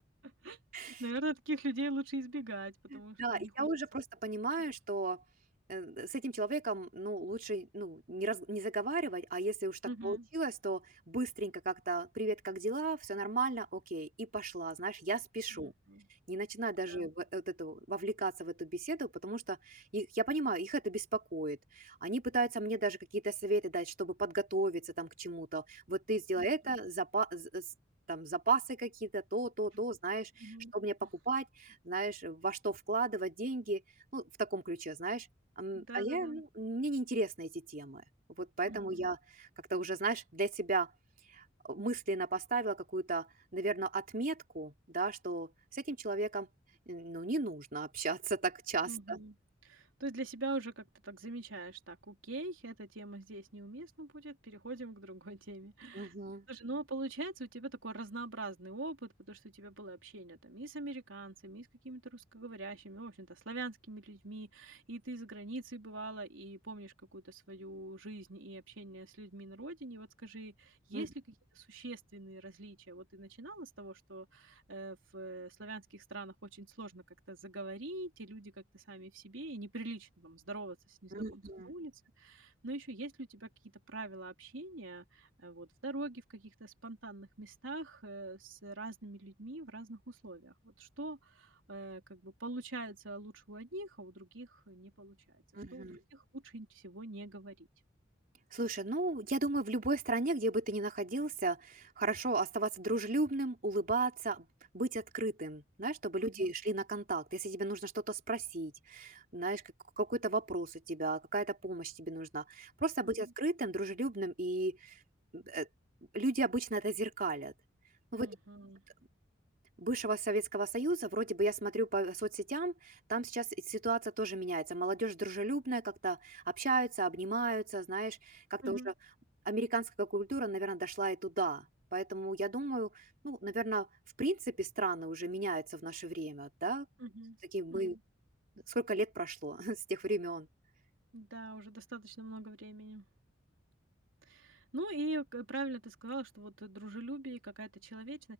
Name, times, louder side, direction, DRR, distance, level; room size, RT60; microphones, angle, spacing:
voice 1, 0.2-0.6 1.0-3.7 9.8-10.3 15.5-16.1 16.9-17.1 26.4-26.8 30.4-30.7 31.0-31.1 35.7-36.4 38.7-39.0 48.9-49.4 49.6-56.1 56.5-71.1 71.5-83.5 83.9-95.4 95.7-97.7 106.2-106.5 113.0-113.3 118.1-118.8 128.6-128.9 137.0-137.4 137.7-138.0 141.1-143.1 144.3-148.3, right 2 dB, 85° right, 3.7 m, -43 dB
voice 2, 3.2-5.2 5.7-10.8 11.1-15.7 16.3-27.6 28.1-33.8 34.1-35.3 35.6-38.0 38.4-40.9 41.3-46.5 46.9-49.2 55.9-56.5 70.9-71.1 81.1-81.7 95.5-96.0 98.5-104.5 104.7-109.6 110.0-114.9 115.3-115.7 116.1-117.5 118.1-118.4 119.8-128.9 129.5-133.9 134.2-136.9 137.5-138.0 138.7-140.5, right 2 dB, 45° right, 3.7 m, -35 dB
open air
head